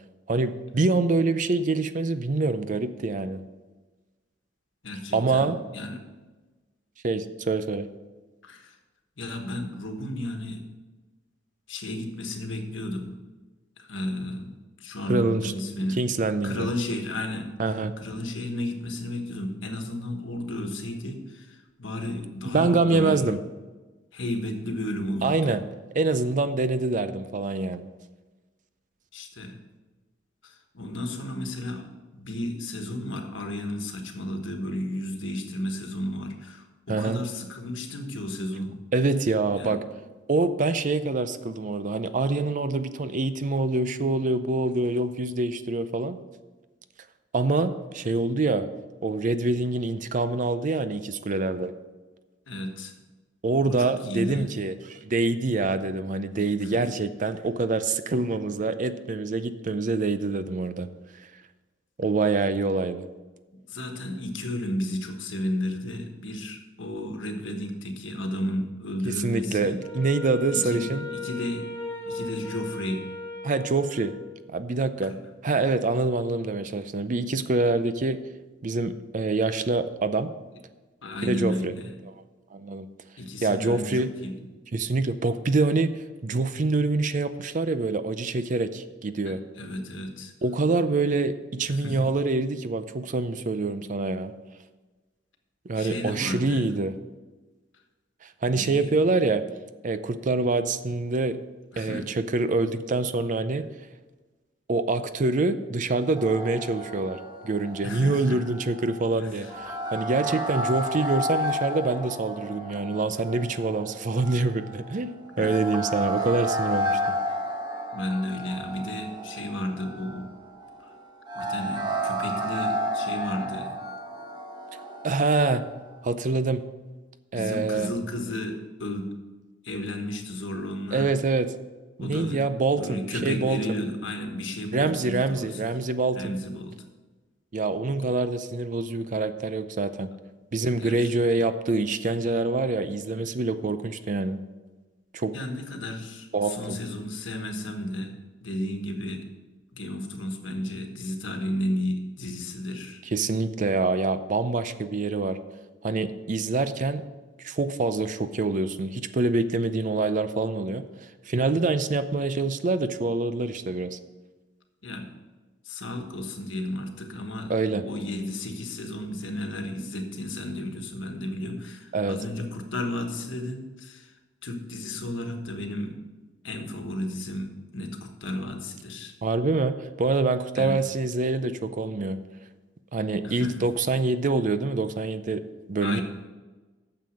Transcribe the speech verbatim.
Hani bir anda öyle bir şey gelişmesi bilmiyorum, garipti yani. Ama Gerçekten yani şey, söyle söyle. ya ben Rob'un yani şeye gitmesini bekliyordum. Ee, Şu an Kralın unuttum ismini. King's Landing'e. Kralın şehri aynen. Hı hı. Kralın şehrine gitmesini bekliyordum. En azından orada ölseydi bari Ben daha gam böyle yemezdim. heybetli bir ölüm olurdu. Aynen. En azından denedi derdim falan yani. İşte ondan sonra mesela bir sezon var. Arya'nın saçmaladığı böyle yüz değiştirme sezonu var. Hı O kadar hı. sıkılmıştım ki o sezon. Evet ya Yani bak, o ben şeye kadar sıkıldım orada. Hani Arya'nın orada bir ton eğitimi oluyor, şu oluyor, bu oluyor, yok yüz değiştiriyor falan. Ama şey oldu ya, o Red Wedding'in intikamını aldı ya hani İkiz Kuleler'de. evet, o çok Orada dedim iyiydi. ki değdi ya, dedim hani değdi gerçekten, o kadar sıkılmamıza, etmemize, gitmemize değdi dedim orada. O bayağı iyi olaydı. Zaten iki ölüm bizi çok sevindirdi. Bir o Red Wedding'teki adamın öldürülmesi. Kesinlikle. Neydi adı İki, sarışın? iki de iki de Joffrey. Ha, Joffrey. Ha, bir dakika. Ha evet, anladım anladım demeye çalıştım. Bir İkiz Kuleler'deki bizim e, yaşlı adam. Bir de Aynen Joffrey. öyle. Tamam, anladım. Ya İkisinin ölümü çok Joffrey iyiydi. kesinlikle. Bak bir de hani Joffrey'nin ölümünü şey yapmışlar ya, böyle acı çekerek gidiyor. E- Evet, evet. O kadar böyle içimin yağları eridi ki, bak çok samimi söylüyorum sana ya. Yani Şey de aşırı vardı. iyiydi. Hani şey Bir yapıyorlar ya, e, Kurtlar Vadisi'nde e, Çakır öldükten sonra hani o aktörü dışarıda dövmeye çalışıyorlar görünce. Niye öldürdün Çakır'ı falan diye. Hani gerçekten Joffrey'i görsem dışarıda ben de saldırırdım yani. Lan sen ne biçim adamsın falan diye böyle. Öyle diyeyim sana. O kadar sinir olmuştum. ben de öyle ya. Bir de şey vardı bu. Bir tane köpekli şey vardı. Ha, hatırladım. Bizim Ee, kızıl kızı öl- evlenmişti zorla onunla. evet evet. O da Neydi ya? böyle Bolton. Şey Bolton. köpekleriyle aynen bir şey Ramsay Bolton'du Ramsay. doğrusu. Ramsay Bolton. Ramsay Bolton. Ya onun kadar da sinir bozucu bir karakter yok zaten. Bizim Evet. Greyjoy'a yaptığı işkenceler var ya, izlemesi bile korkunçtu yani. Çok Yani ne kadar son tuhaftı. sezonu sevmesem de dediğin gibi Game of Thrones bence dizi tarihinin en iyi dizisidir. Kesinlikle ya. Ya bambaşka bir yeri var. Hani izlerken çok fazla şoke oluyorsun. Hiç böyle beklemediğin olaylar falan oluyor. Finalde de aynısını yapmaya çalıştılar da çuvalladılar işte biraz. Yani sağlık olsun diyelim artık ama Öyle. o yedi sekiz sezon bize neler izlettiğini sen de biliyorsun, ben de biliyorum. Az Evet. önce Kurtlar Vadisi dedin. Türk dizisi olarak da benim en favori dizim net Kurtlar Vadisi'dir. Harbi mi? Bu arada ben Kurtlar Evet. Vadisi'ni izleyeli de çok olmuyor. Hani ilk doksan yedi oluyor değil mi? doksan yedi bölüm. Aynen.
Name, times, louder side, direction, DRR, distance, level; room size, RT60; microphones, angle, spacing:
voice 1, 0.3-3.4 5.1-5.6 7.0-7.9 15.1-15.5 16.0-16.7 17.6-17.9 22.5-23.4 25.2-25.6 26.0-27.9 36.9-37.2 38.9-39.8 40.3-46.2 47.3-48.7 49.0-51.7 53.4-60.9 62.0-63.1 69.1-71.1 73.4-74.1 74.5-75.1 75.4-78.3 78.6-80.3 81.2-81.7 82.5-82.9 83.4-84.1 84.7-85.9 86.2-89.4 90.4-94.3 95.7-96.9 98.2-99.4 99.8-101.4 101.8-103.7 104.7-117.0 125.0-125.6 126.0-126.6 127.3-127.9 130.9-131.5 132.0-133.8 134.7-136.3 137.5-140.1 140.5-144.4 145.1-145.3 146.3-146.8 153.1-155.4 155.8-157.0 157.4-160.8 161.3-164.0 167.5-167.8 171.9-172.2 179.2-182.2 182.9-185.4 185.7-186.0, right 3 dB, 40° right, 12 dB, 0.5 m, -25 dB
voice 2, 4.8-6.0 8.4-8.7 9.2-10.6 11.7-13.1 13.8-14.5 14.8-16.0 16.4-17.5 18.0-23.2 24.1-25.5 29.1-29.6 30.4-31.9 32.1-36.7 37.0-38.7 39.6-39.7 52.5-52.9 53.6-54.5 56.6-56.8 63.7-69.8 70.5-71.6 72.1-73.0 75.0-75.2 81.0-81.9 83.2-84.3 89.2-90.3 91.7-92.0 95.7-96.7 98.5-98.9 101.7-102.1 107.8-108.4 109.2-109.5 115.4-115.6 117.9-120.3 120.8-120.9 121.3-123.7 127.3-129.1 129.6-131.1 132.0-132.4 132.7-135.7 136.1-136.7 140.8-141.2 145.3-148.1 148.4-149.2 149.7-153.0 164.8-165.1 165.6-174.1 174.4-175.9 176.4-179.1 180.6-180.8 183.2-183.6 185.8-186.0, left 1 dB, 75° left, 4 dB, 1.4 m, -33 dB
Wind instrument woodwind instrument, 69.8-74.5, left 3 dB, 10° left, 1.8 m, -37 dB
sound 1, 106.1-126.0, right 1 dB, 25° right, 1.1 m, -32 dB
9.2 x 7.0 x 6.4 m, 1.2 s
head